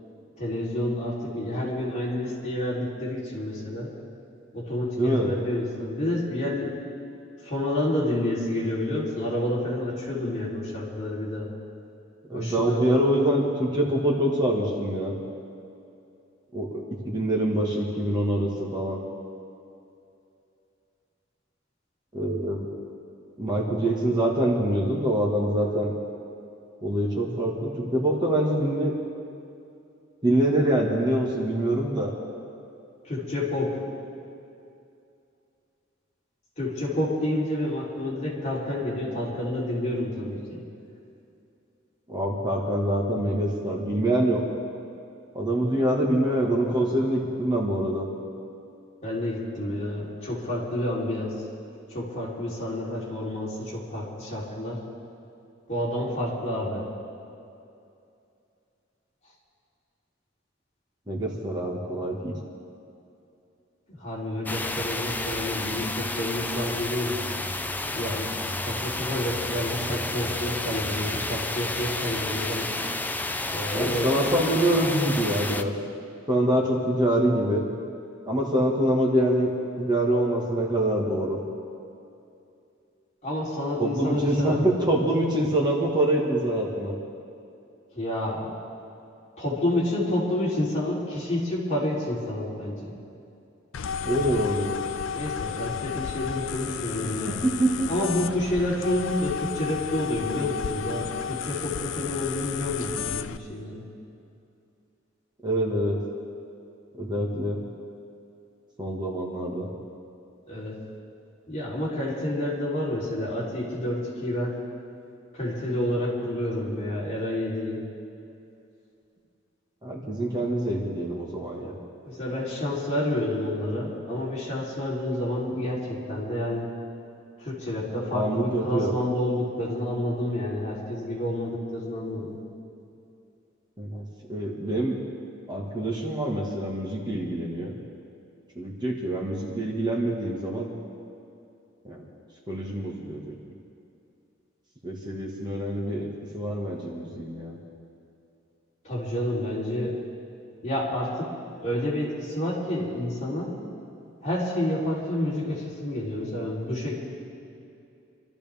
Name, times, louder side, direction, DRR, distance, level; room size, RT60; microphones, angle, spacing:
voice 1, 0.4-4.0 4.5-6.8 7.4-11.5 12.3-13.0 33.0-33.8 36.6-40.6 49.0-51.4 51.9-54.8 55.7-56.9 63.9-67.2 67.9-68.3 68.6-72.7 73.5-74.1 83.2-84.6 87.9-88.5 89.4-92.9 95.1-97.4 97.9-103.8 110.5-110.8 111.5-114.6 115.3-117.8 122.1-126.7 127.4-132.4 148.8-150.0 150.6-153.5 154.2-157.0, left 1 dB, 35° left, -6 dB, 3.6 m, -29 dB
voice 2, 5.0-5.3 12.3-15.2 16.5-19.0 22.1-22.7 23.4-25.9 26.8-28.9 30.2-32.1 42.1-44.4 45.3-48.1 61.1-62.4 73.7-75.7 76.3-77.6 78.3-79.5 79.8-81.4 83.8-86.9 94.0-94.7 97.0-97.1 97.4-97.9 105.4-106.0 106.9-107.6 108.8-109.7 119.8-121.7 128.1-128.9 133.8-134.0 134.3-135.0 135.5-137.8 138.6-140.7 141.8-142.0 142.5-143.4 144.8-146.1 146.3-147.6, right 1 dB, 20° right, -2 dB, 1.8 m, -25 dB
sound 1, 64.5-75.6, left 2 dB, 10° left, 0.5 m, -31 dB
sound 2, 93.7-103.4, left 7 dB, 75° left, 0.5 m, -33 dB
26.0 x 13.5 x 3.5 m, 2.6 s
head